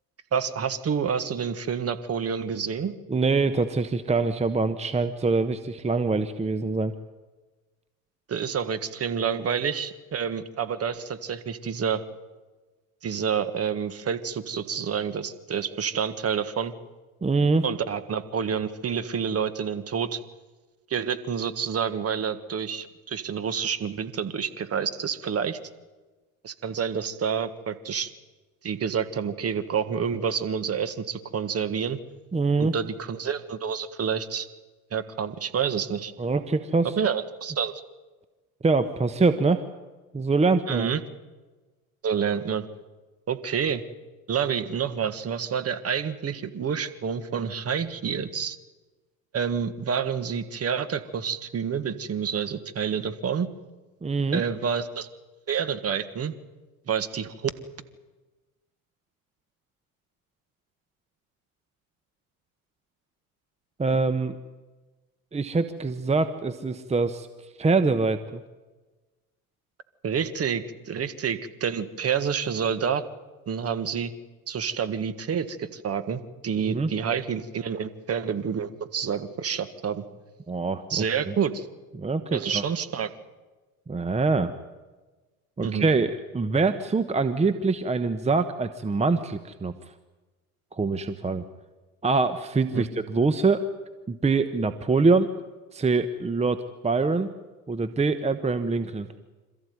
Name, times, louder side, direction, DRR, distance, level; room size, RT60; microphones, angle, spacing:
voice 1, 0.3-3.0 8.3-12.0 13.0-16.7 17.6-20.2 20.9-25.6 26.4-28.1 28.6-32.0 32.6-34.5 34.9-36.1 37.0-37.7 40.7-41.0 42.0-42.7 43.3-43.8 44.3-48.6 49.3-53.5 54.3-55.1 55.5-56.3 56.9-57.5 70.0-73.0 73.5-74.1 74.5-80.1 80.9-81.7 82.3-83.1 85.6-85.9 92.7-92.9, right 7 dB, 35° right, 12 dB, 1.8 m, -28 dB
voice 2, 3.1-6.9 17.2-17.6 32.3-32.8 36.2-37.0 38.6-39.6 40.1-40.9 54.0-54.4 63.8-64.4 65.3-67.3 67.6-68.4 76.7-76.9 80.5-81.3 82.0-82.6 83.9-84.5 85.6-89.8 90.7-91.4 92.0-93.6 94.1-95.3 95.7-97.3 97.7-99.1, right 3 dB, 15° right, 11 dB, 1.1 m, -24 dB
26.5 x 14.5 x 9.6 m, 1.2 s
hypercardioid pair, 80°, 42 cm